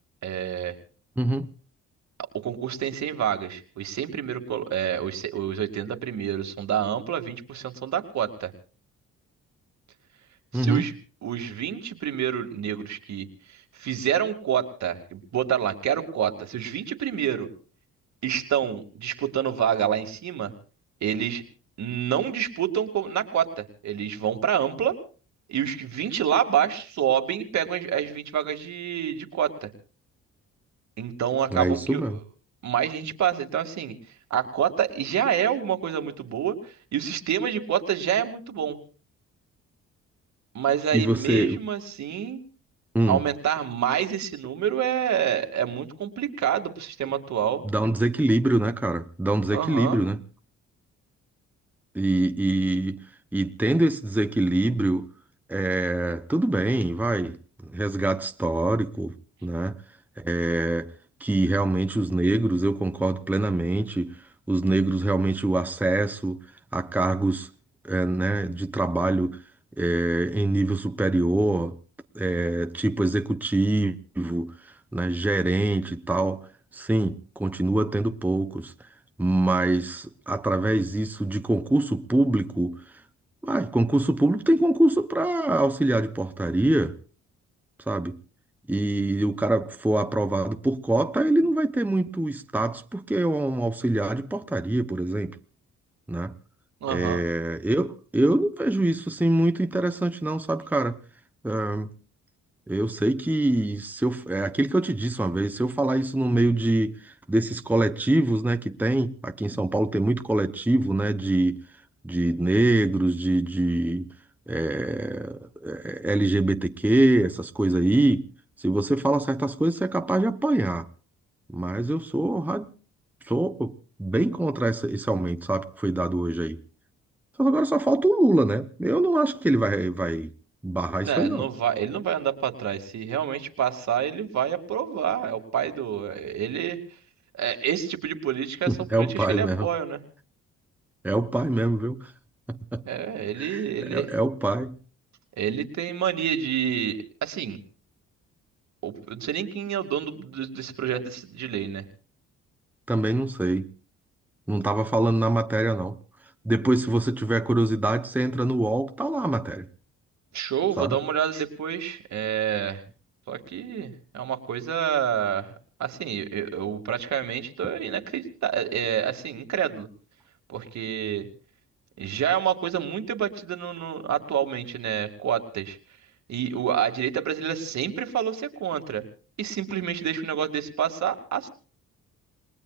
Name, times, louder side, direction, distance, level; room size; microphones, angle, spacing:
voice 1, 0.2-0.7 2.3-8.5 10.5-10.9 11.2-17.5 18.2-20.5 21.0-21.4 21.8-25.0 25.5-29.7 31.0-32.0 32.6-34.0 34.3-38.8 40.5-42.4 43.1-47.6 49.5-50.0 96.8-97.2 131.0-136.8 137.3-140.0 142.8-144.1 145.4-147.6 148.8-151.9 160.3-162.8 163.3-165.5 165.8-169.9 170.5-171.3 172.0-175.8 176.3-179.0 179.4-181.5, right 9 dB, 65° right, 2.5 m, -27 dB
voice 2, 1.2-1.5 10.5-10.9 31.5-32.2 40.9-41.6 42.9-43.2 47.6-50.2 51.9-53.1 53.3-55.1 55.5-57.4 57.6-59.1 59.4-59.8 60.2-60.9 61.2-64.2 64.5-66.4 66.7-67.5 67.8-69.4 69.8-71.7 72.1-78.7 79.2-82.8 83.4-87.0 87.9-88.2 88.7-95.4 96.1-96.3 96.9-101.0 101.4-102.0 102.7-111.6 112.0-114.1 114.5-118.3 118.6-120.9 121.5-122.7 123.2-126.6 127.4-130.3 130.6-131.5 138.7-139.7 141.0-142.1 142.5-142.8 143.4-144.8 152.9-153.7 154.5-156.0 156.4-159.7 160.8-161.0, right 1 dB, 5° right, 0.9 m, -24 dB
29.0 x 19.5 x 2.5 m
cardioid pair, 90°, 30 cm